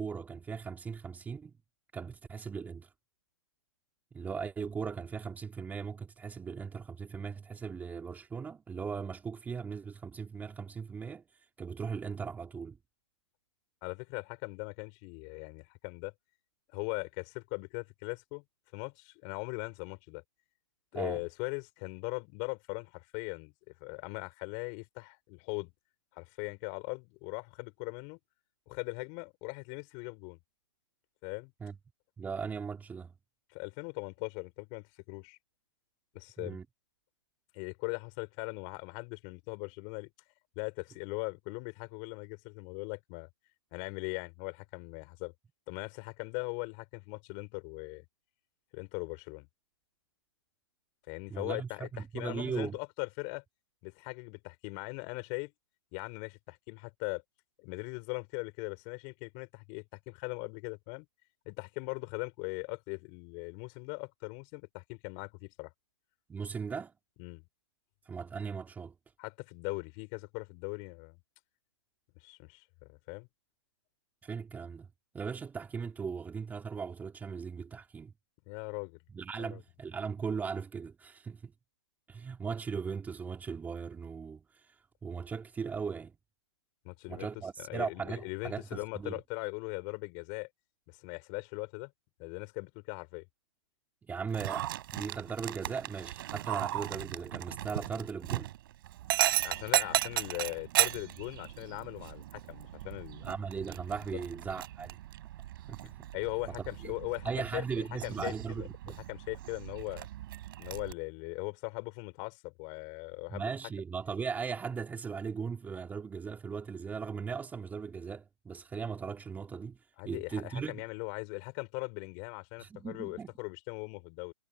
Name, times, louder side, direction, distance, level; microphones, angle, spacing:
voice 1, 0.0-1.5 1.9-2.9 4.1-11.2 11.6-12.8 20.9-21.2 31.6-31.7 32.2-33.1 36.4-36.6 51.3-52.8 66.3-66.9 68.1-68.9 74.2-74.9 75.1-78.1 79.1-81.5 82.1-86.1 87.1-89.2 94.0-98.5 103.2-105.0 105.7-105.9 106.5-106.9 107.2-109.0 113.3-119.8 120.0-120.8 122.6-123.3, right 5 dB, 10° right, 3.1 m, -38 dB
voice 2, 13.8-16.1 16.7-18.4 18.7-20.2 20.9-23.5 23.8-25.7 26.2-28.2 28.7-30.4 31.2-31.5 33.5-35.4 36.1-36.6 37.5-40.1 40.6-43.3 43.7-45.3 45.7-48.0 48.7-49.5 51.1-53.4 53.8-55.5 55.9-57.2 57.6-61.1 61.5-65.7 67.2-67.4 69.2-71.2 72.2-73.3 78.5-79.0 79.4-79.6 86.8-87.3 87.6-90.5 90.9-91.9 92.2-93.2 99.4-103.2 104.1-104.2 106.1-108.7 109.1-110.1 110.6-113.5 120.0-124.3, left 36 dB, 35° left, 6.1 m, -40 dB
Dog, 94.3-110.9, right 14 dB, 50° right, 5.5 m, -36 dB
hypercardioid pair, 135°, 15 cm